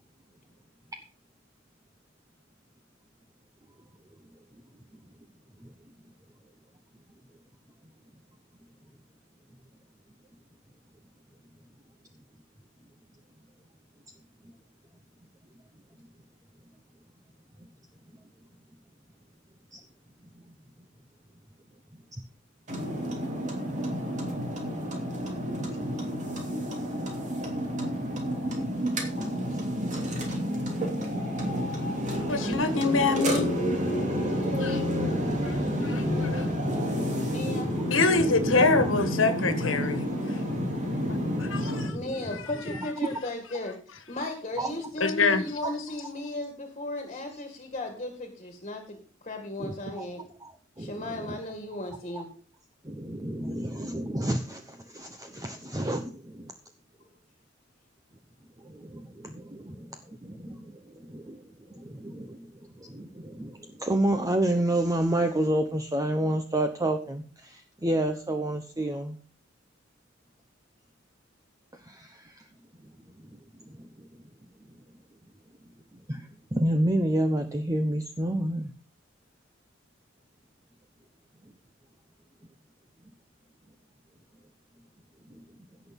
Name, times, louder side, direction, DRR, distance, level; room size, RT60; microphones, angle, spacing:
inside VW transporter driving, 22.7-41.9, equal, 40° right, 2.9 m, -30 dB
voice 1, 32.3-33.5 34.6-34.8 35.8-36.4 37.9-40.0 41.4-41.9 45.0-45.4, left 3 dB, 80° left, 9 dB, 1.7 m, -25 dB
voice 2, 34.7-37.8 38.2-39.0 41.1-42.4 42.7-42.8 44.6-44.7 45.6-45.7 49.6-50.0 50.4-50.5 50.8-51.4 52.1-52.2 52.8-56.5 58.6-69.2 71.7-72.5 73.2-74.2 75.9-78.7 85.3-85.4, right 1 dB, 20° right, 6 dB, 0.9 m, -31 dB
voice 3, 37.3-37.7 41.9-50.2 50.8-52.3, left 2 dB, 35° left, 4 dB, 2.0 m, -36 dB
16.5 x 6.4 x 5.4 m, 0.41 s
head